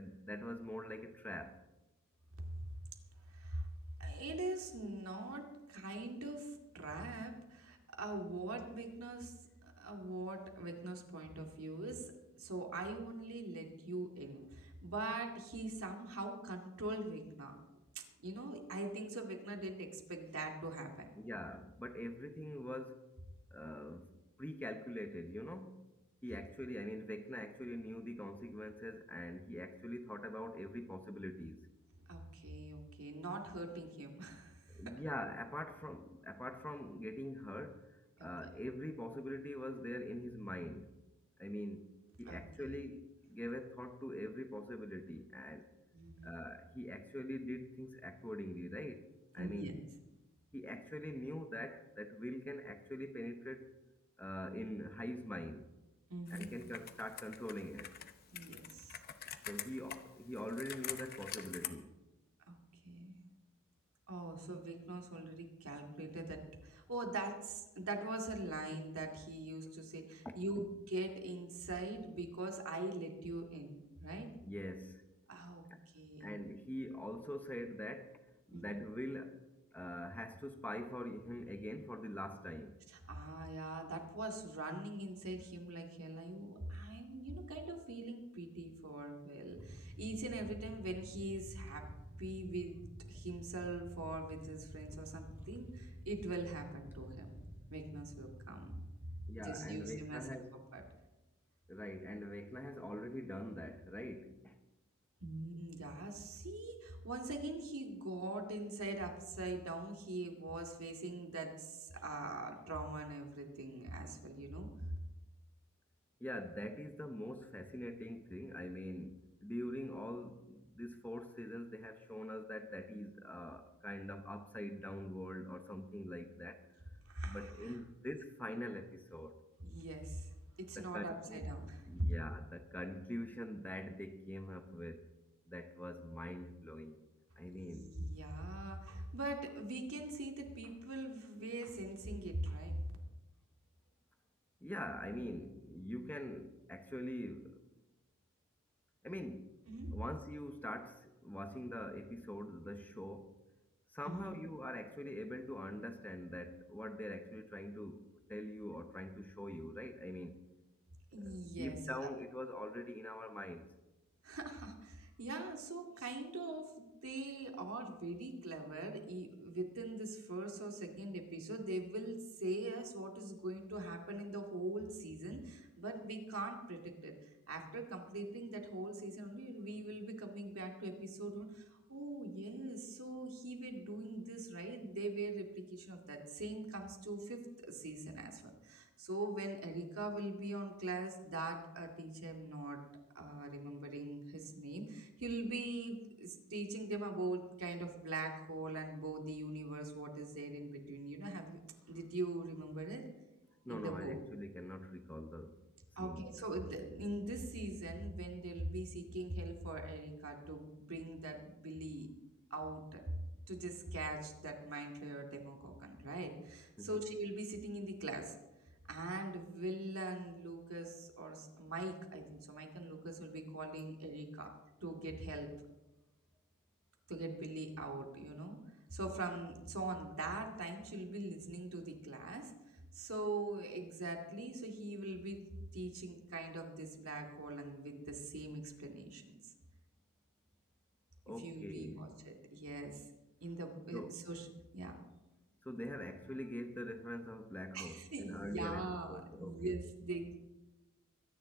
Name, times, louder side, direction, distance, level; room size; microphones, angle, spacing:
voice 1, 0.0-1.6 21.2-23.1 23.5-24.1 24.4-25.7 26.2-31.6 34.7-40.9 41.4-41.9 42.2-45.7 46.2-49.1 49.3-49.7 50.5-53.7 54.2-55.7 56.3-57.9 59.5-61.9 70.2-70.6 74.4-75.0 75.7-75.8 76.2-78.2 78.5-79.4 79.7-82.8 99.3-100.6 101.7-104.5 116.2-126.6 127.3-129.3 130.8-131.5 131.9-135.1 135.5-137.0 137.4-137.9 144.6-147.6 149.0-149.5 149.9-153.3 153.9-158.0 158.3-160.4 161.2-163.7 203.6-205.5 206.0-206.5 216.8-217.0 241.3-242.0 243.9-244.2 245.6-249.7, left 1 dB, 10° left, 0.8 m, -45 dB
voice 2, 3.3-3.7 4.0-9.3 9.8-17.6 17.9-21.1 32.1-34.9 38.2-38.3 42.3-42.8 45.9-46.3 49.4-49.7 56.1-56.5 58.3-59.0 62.5-62.6 62.8-63.2 64.1-74.3 75.3-75.7 75.9-76.3 78.5-78.8 83.1-91.9 92.2-92.8 93.1-97.3 97.7-98.7 99.4-100.2 100.7-100.8 105.2-114.9 127.1-127.8 129.6-130.3 130.6-131.8 137.5-142.8 149.7-150.0 154.0-154.4 161.1-162.1 164.2-192.8 193.1-201.6 201.9-203.0 203.7-204.2 206.0-212.1 212.5-213.2 213.5-218.4 218.9-224.5 224.8-225.5 227.1-228.6 228.9-232.5 232.9-235.4 235.7-239.3 241.4-243.1 243.4-244.5 244.7-245.0 247.7-250.4, right 2 dB, 75° right, 2.2 m, -43 dB
Computer keyboard, 56.3-61.7, left 10 dB, 45° left, 0.8 m, -47 dB
sound 1, 89.5-100.3, equal, 10° right, 1.2 m, -51 dB
24.0 x 9.9 x 3.8 m
head